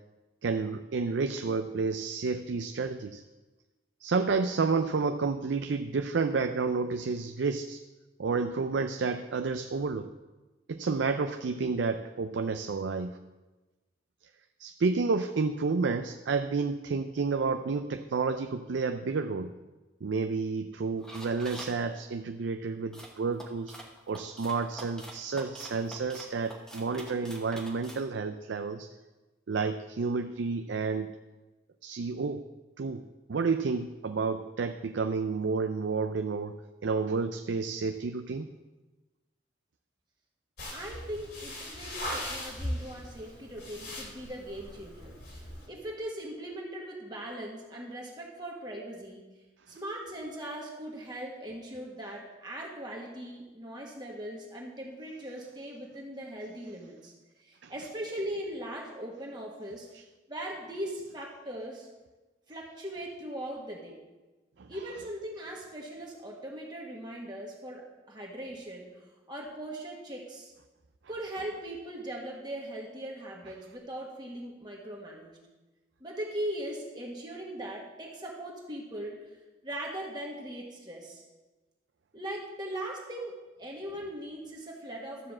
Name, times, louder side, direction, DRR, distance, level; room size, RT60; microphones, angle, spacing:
voice 1, 0.4-3.2 4.0-7.8 8.2-10.1 10.7-13.2 14.6-19.5 20.0-23.7 24.1-28.9 29.5-31.1 31.8-32.4 32.8-33.0 33.3-36.5 36.8-38.5 57.6-57.7 64.6-64.7, right 4 dB, 75° right, 8 dB, 0.5 m, -30 dB
sound 1, 21.0-21.8 22.9-28.0, right 1 dB, 5° left, 1.3 m, -46 dB
sound 2, 40.6-45.7, left 1 dB, 60° left, 3.0 m, -39 dB
voice 2, 40.7-49.2 49.7-57.1 57.4-59.9 60.3-61.9 62.5-64.0 64.7-70.5 71.1-75.4 76.0-79.2 79.6-81.2 82.1-85.3, right 1 dB, 25° right, -2 dB, 1.6 m, -40 dB
12.5 x 4.9 x 7.3 m, 1.2 s
head